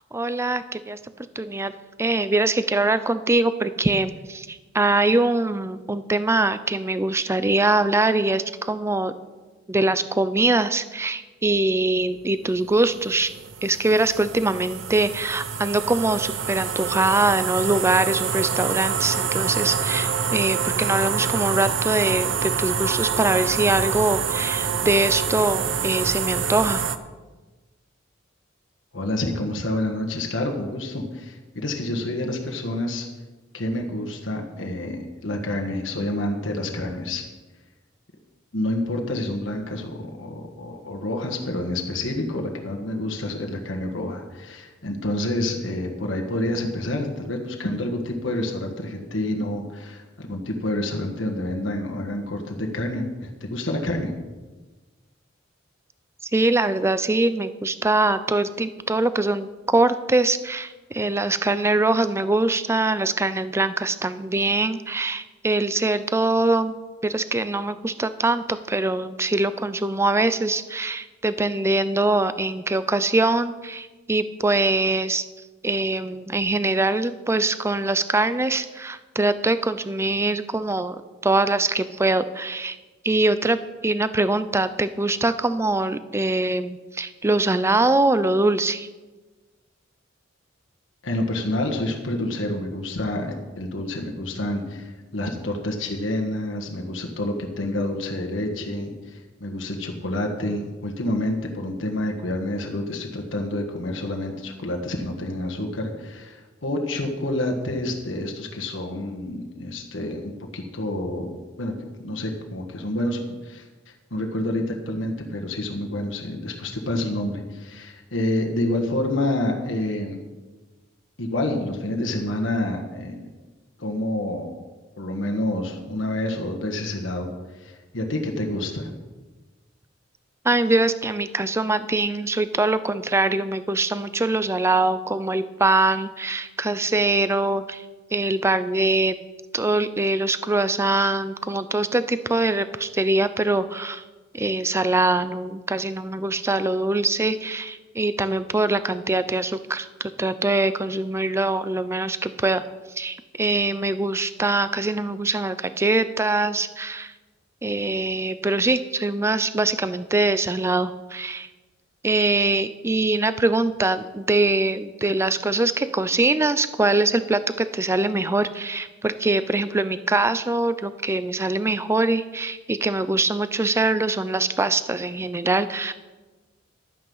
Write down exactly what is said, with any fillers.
Hola, quería esta oportunidad. Eh, vieras que quiero hablar contigo porque hay un, un tema que me gustaría hablar y es como de las comidas y, y tus gustos. Es que vieras que últimamente ando como súper antojada de nuevos lugares o restaurantes, entonces, eh, ¿por qué no hablamos como un rato de, de tus gustos para ver si algo de esto eh, se me antoja? Hola, sí, ¿cómo está? Buenas noches. Claro, con gusto. Mira, es que yo soy de las personas que me gusta eh, la carne, soy amante de las carnes. No importa si son blancas o, o- o rojas, pero en específico la que más me gusta es la carne roja. Entonces, eh, por ahí podrías empezar, tal vez buscando algún tipo de restaurante argentino, algún tipo de restaurante donde vendan o hagan cortes de carne. ¿Te gusta la carne? Sí, la verdad sí, me gusta todo el tipo, todo lo que son cortes, eh, las carnes rojas me gustan, las carnes blancas también, el cerdo, pero es que no me gusta tanto, pero sí lo consumo a veces, dependiendo en qué ocasión, y pues em, en general, pues con las carnes trato de consumir como todas las que puedo. Y otra, y una pregunta, ¿te gusta como eh, lo salado o lo dulce? En lo personal, soy súper dulcero, me gusta el dulce, me gustan las tortas chilenas, me gusta todo lo que tenga dulce de leche, me gusta el chocolate. Últimamente, por un tema de cuidarme de salud, estoy tratando de comer solamente chocolates que no tengan azúcar o chocolates de estos que son este, un poquito, bueno, no sé, como que son buenos, no recuerdo ahorita actualmente, pero sí son muy buenos, eh, después te paso el nombre. Eh, de igual forma, eh, igual, los fines de semana eh, como por lo menos una vez o dos veces helado. ¿Y a ti qué te gusta? Ay, vieras que en mi caso, Matín, soy todo lo contrario, me gusta mucho lo salado, como el pan casero, el baguette, todo, eh, los croissants, como todo este tipo de repostería, pero eh, salada, ¿no? Casi no me gusta lo dulce y también por la cantidad de azúcar. Yo trato de consumir lo, lo menos que pueda. Eh, me gusta, casi no me gustan las galletas, eh, pero sí, soy más básicamente de salado. Eh, y una pregunta, de, de las cosas que cocinas, ¿cuál es el plato que te sale mejor? Porque, por ejemplo, en mi caso, lo que me sale mejor y, y que me gusta mucho hacerlo son las pastas en general.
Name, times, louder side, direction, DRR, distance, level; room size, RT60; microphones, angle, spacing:
voice 1, 0.1-1.0 1.4-1.7 2.0-9.1 9.7-13.3 13.6-26.8 56.3-66.7 67.0-75.2 75.6-82.8 83.0-88.9 130.4-137.8 138.1-139.1 139.5-144.0 144.3-152.6 153.0-157.1 157.6-161.5 162.0-175.9, right 2 dB, 15° right, 13 dB, 0.5 m, -23 dB
sound 1, 12.6-27.0, right 7 dB, 75° right, 0.7 m, -26 dB
voice 2, 28.9-33.1 33.5-37.2 38.5-54.1 91.0-111.7 112.0-113.6 114.1-120.2 121.2-123.3 123.8-124.5 125.0-127.3 127.6-128.9, left 1 dB, 80° left, 2 dB, 1.5 m, -28 dB
12.0 x 9.3 x 5.5 m, 1.2 s
head